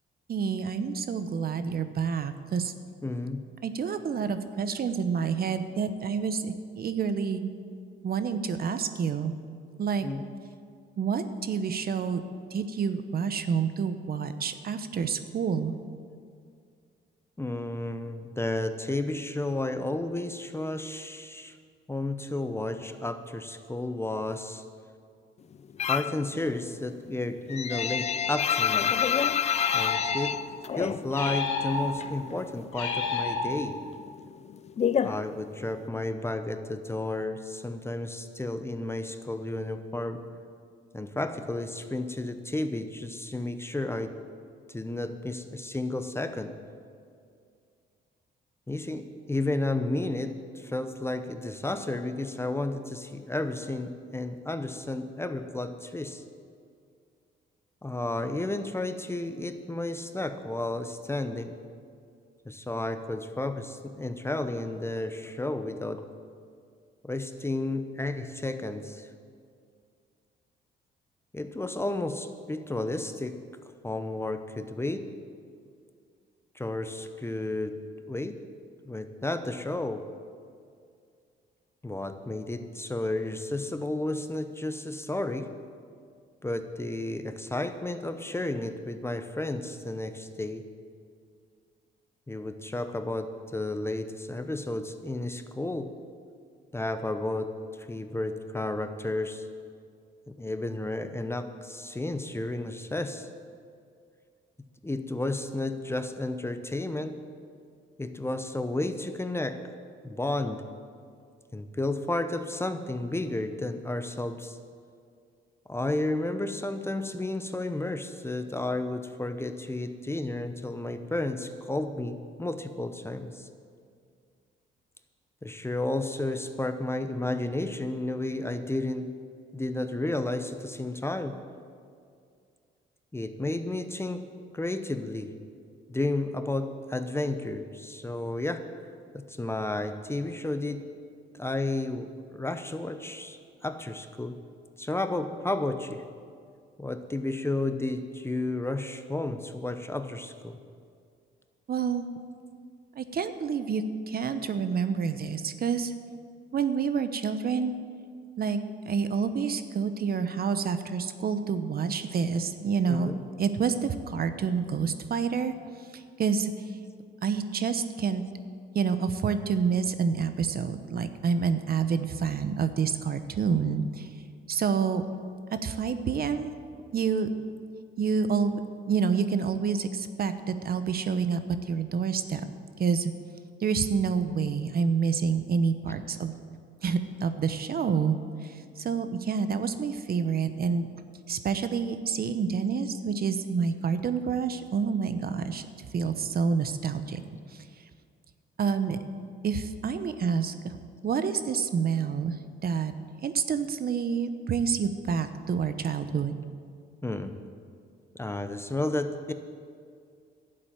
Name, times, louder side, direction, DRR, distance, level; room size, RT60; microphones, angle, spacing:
voice 1, 0.3-2.7 3.6-7.5 8.0-9.3 9.8-10.1 11.0-12.2 12.5-15.7 151.7-152.1 153.0-155.9 156.5-157.7 158.4-158.6 158.9-163.1 163.4-165.5 165.9-166.5 167.2-168.2 168.7-174.1 174.5-175.0 175.5-176.5 176.9-177.3 178.0-178.6 178.9-181.4 181.7-182.5 182.8-183.1 183.6-186.3 186.8-188.2 188.8-190.9 191.3-197.2 198.6-199.0 199.4-200.5 201.0-202.3 202.6-202.9 203.2-206.4, right 6 dB, 50° right, 11 dB, 0.8 m, -28 dB
voice 2, 3.0-3.4 10.0-10.2 17.4-21.6 21.9-24.6 25.9-29.0 29.7-30.4 30.7-33.8 35.0-40.2 40.9-44.1 44.7-46.6 48.7-56.2 57.8-61.6 62.4-66.0 67.0-69.1 71.3-73.4 73.8-75.1 76.5-77.8 78.1-78.4 78.8-80.1 81.8-85.5 86.4-90.7 92.3-95.9 96.7-97.5 97.9-99.4 100.3-103.3 104.8-107.2 108.0-109.6 110.0-110.6 111.5-114.6 115.7-123.5 125.4-129.1 129.5-131.4 133.1-134.2 134.5-135.3 135.9-138.7 139.1-140.8 141.4-144.4 144.8-146.0 146.8-150.6 162.8-163.2 207.0-207.3 208.1-209.3, left 2 dB, 10° left, 9 dB, 0.8 m, -32 dB
sound 1, 25.8-26.2 26.6-31.5 31.7-32.8 33.1-35.9, left 8 dB, 35° left, 0.4 m, -28 dB
sound 2, 29.5-30.5 31.1-32.2 32.7-33.9, left 4 dB, 90° left, 1.8 m, -31 dB
11.0 x 7.6 x 9.1 m, 2.2 s
cardioid pair, 90°, 20 cm